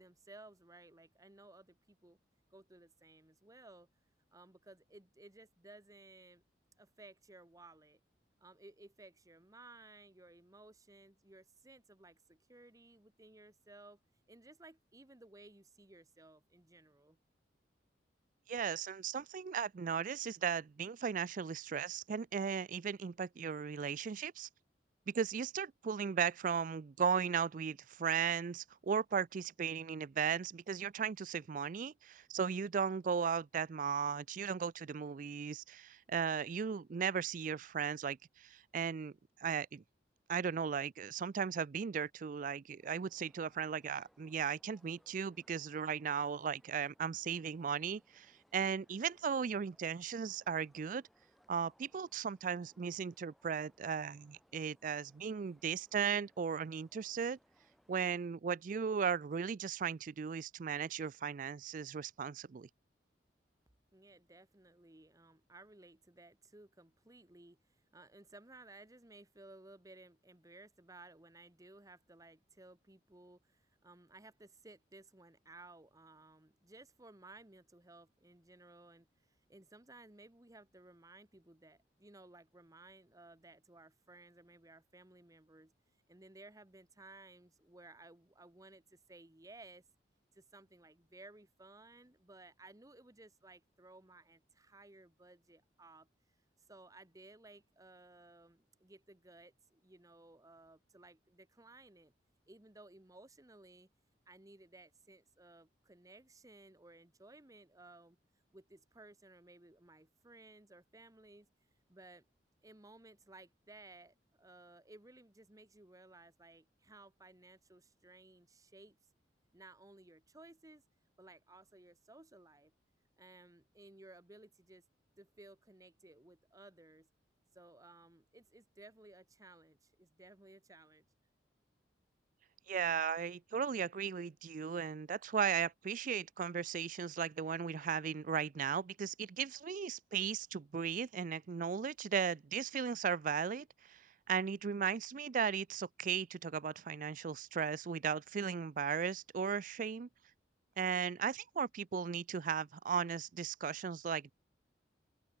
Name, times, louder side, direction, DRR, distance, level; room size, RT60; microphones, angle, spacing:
voice 1, 0.0-2.2 2.5-3.9 4.3-6.4 6.8-8.0 8.4-14.0 14.3-17.2 63.9-85.7 86.1-89.8 90.3-96.1 96.7-102.1 102.5-103.9 104.3-108.2 108.5-111.5 111.9-112.3 112.6-119.0 119.5-120.8 121.2-122.7 123.2-124.8 125.2-127.1 127.5-131.0, right 2 dB, 20° right, 1.1 m, -58 dB
voice 2, 18.5-24.5 25.1-39.1 39.4-39.8 40.3-51.0 51.5-57.4 57.9-62.7 132.7-150.1 150.8-154.3, right 7 dB, 45° right, 0.4 m, -36 dB
sound 1, 42.8-58.1, equal, ahead, 3.0 m, -71 dB
open air
head